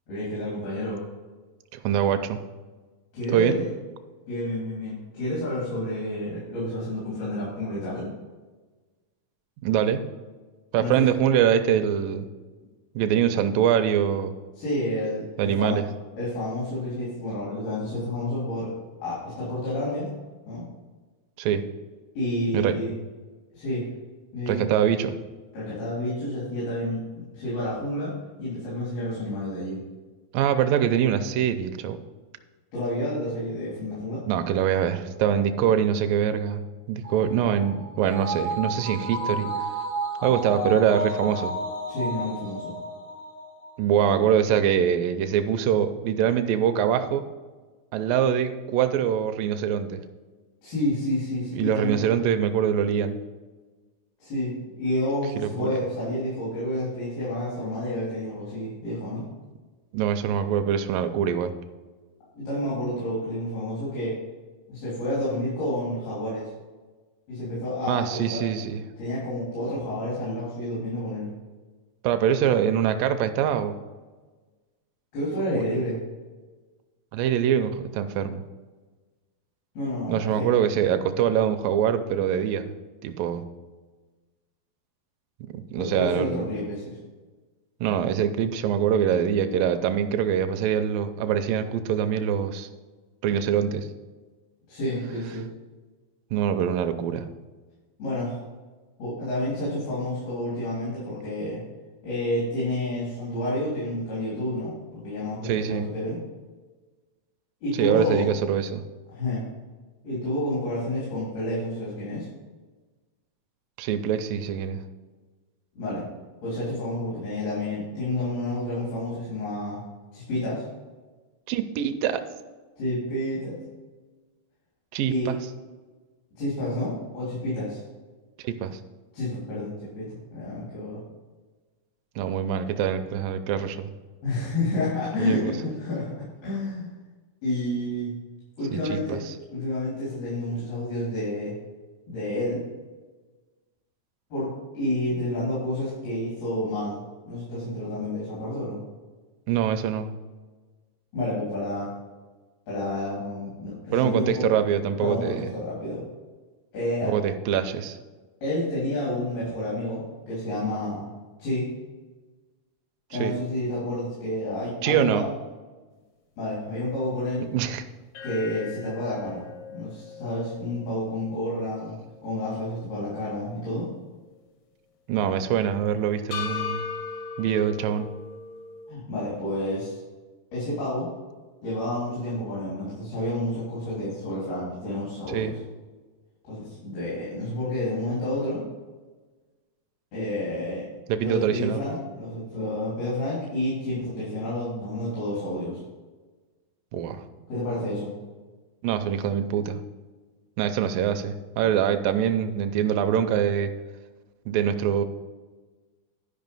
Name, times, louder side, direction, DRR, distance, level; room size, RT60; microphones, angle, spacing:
voice 1, 0.1-1.0 3.1-3.7 4.3-8.1 10.8-11.0 14.6-15.8 16.2-18.7 19.0-20.1 20.5-20.6 22.2-22.9 23.5-23.9 24.3-24.7 25.5-29.8 32.7-34.2 41.9-42.7 50.6-52.0 54.2-59.2 62.3-64.2 64.7-66.5 67.3-68.4 69.0-71.3 75.1-76.0 79.8-80.5 85.8-87.0 94.7-95.4 98.0-98.5 99.0-101.6 102.0-106.2 107.6-108.3 109.1-109.4 110.0-112.3 115.8-116.0 116.4-119.8 120.1-120.7 122.8-123.6 125.1-125.3 126.4-127.8 129.1-131.0 134.2-136.1 136.4-136.9 137.4-138.1 138.6-139.2 139.5-141.5 142.1-142.6 144.3-147.0 147.3-148.8 151.1-151.9 152.7-154.5 155.0-156.0 156.7-157.1 158.4-161.1 161.4-161.7 163.1-165.2 166.4-167.5 168.2-171.9 172.2-173.9 178.9-180.0 180.5-181.1 181.6-185.6 186.4-188.6 190.1-190.9 191.2-195.8 197.5-198.1, left 1 dB, 90° left, -9 dB, 5.3 m, -29 dB
voice 2, 1.7-2.4 3.3-3.6 9.6-10.0 10.7-12.3 13.0-14.3 15.4-15.8 21.4-21.6 22.5-22.8 24.5-25.2 30.3-32.0 34.3-36.6 36.9-39.5 40.2-41.5 43.8-47.2 47.9-50.0 51.6-53.2 55.4-55.7 59.9-61.5 67.9-68.8 72.0-73.8 75.5-75.7 77.1-78.4 80.1-82.7 83.0-83.4 85.4-86.5 87.8-92.7 93.2-93.9 96.3-97.3 105.4-105.9 107.8-108.8 113.8-114.8 121.5-122.2 124.9-125.4 128.4-128.8 132.2-133.9 135.2-135.5 138.7-139.3 149.5-150.1 153.9-155.5 157.0-158.0 163.1-163.4 164.8-165.3 167.5-167.8 175.1-176.8 177.4-178.1 185.3-185.5 191.1-191.8 196.9-197.2 198.8-199.8 200.6-203.7 204.5-205.0, right 9 dB, 80° right, 8 dB, 2.2 m, -24 dB
sound 1, 37.0-43.7 44.0-44.1, right 1 dB, 40° right, 0.5 m, -32 dB
sound 2, 168.1-172.4 172.8-172.9 176.3-178.9, left 6 dB, 70° left, 1.4 m, -38 dB
11.0 x 5.4 x 5.4 m, 1.3 s
omnidirectional pair, 4.3 m